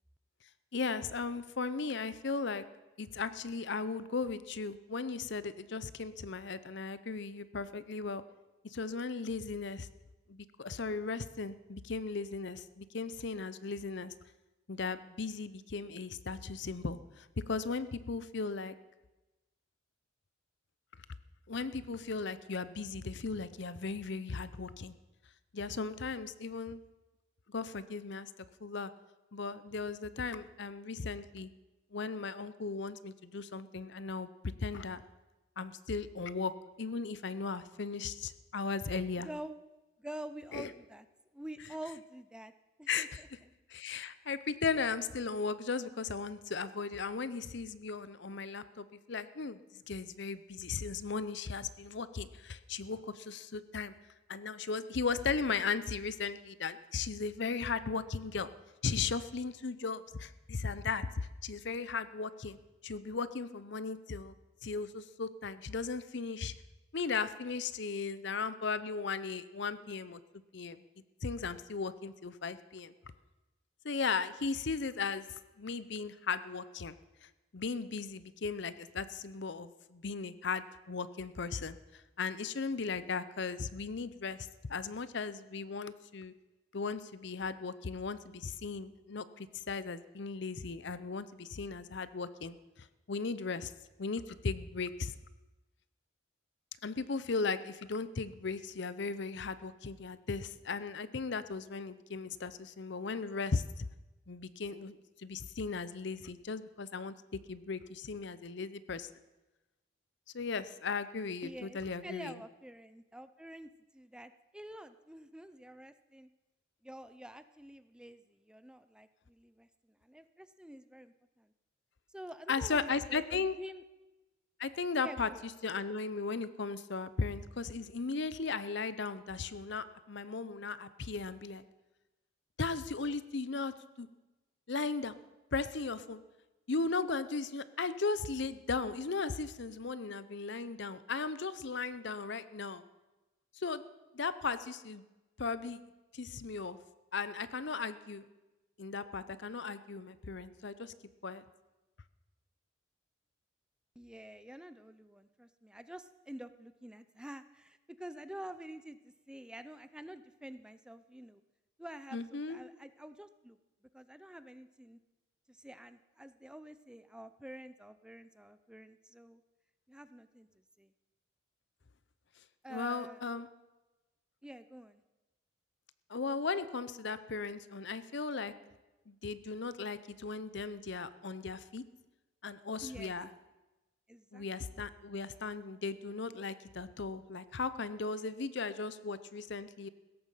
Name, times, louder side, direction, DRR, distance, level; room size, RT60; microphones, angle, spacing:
voice 1, 0.7-2.6 3.0-8.2 8.6-9.9 10.3-14.1 14.7-18.7 21.5-24.9 25.5-26.8 27.5-28.3 28.6-28.9 29.3-31.5 31.9-35.0 35.6-36.5 36.8-39.3 40.5-40.7 42.9-43.2 43.7-53.9 54.3-58.5 58.8-62.6 62.8-64.3 64.6-66.6 66.9-70.2 70.5-70.8 71.2-72.9 73.8-75.3 75.6-76.9 77.2-86.3 86.7-93.7 94.0-95.2 96.8-103.9 104.3-109.1 110.3-112.4 122.5-123.5 124.6-125.3 125.6-131.6 132.6-134.1 134.7-135.1 135.5-136.2 136.7-142.8 143.6-143.8 144.1-145.0 145.4-145.8 146.1-146.8 147.1-148.2 148.8-150.9 151.2-151.4 162.1-162.6 172.7-173.5 176.1-178.5 179.1-181.8 182.4-183.3 184.3-189.9, left 4 dB, 60° left, 15 dB, 0.7 m, -37 dB
voice 2, 39.2-39.6 40.0-41.1 41.3-42.5 42.8-43.3 111.4-116.3 116.8-119.7 120.0-121.5 122.1-123.8 125.0-125.4 154.0-161.4 161.8-163.6 163.9-165.0 165.5-169.4 169.9-170.5 170.8-170.9 172.6-173.2 174.4-175.0 182.8-183.2 184.1-184.5 184.7-184.8 188.1-188.3, right 1 dB, 5° right, 12 dB, 0.5 m, -48 dB
16.5 x 14.0 x 5.6 m, 1.1 s
head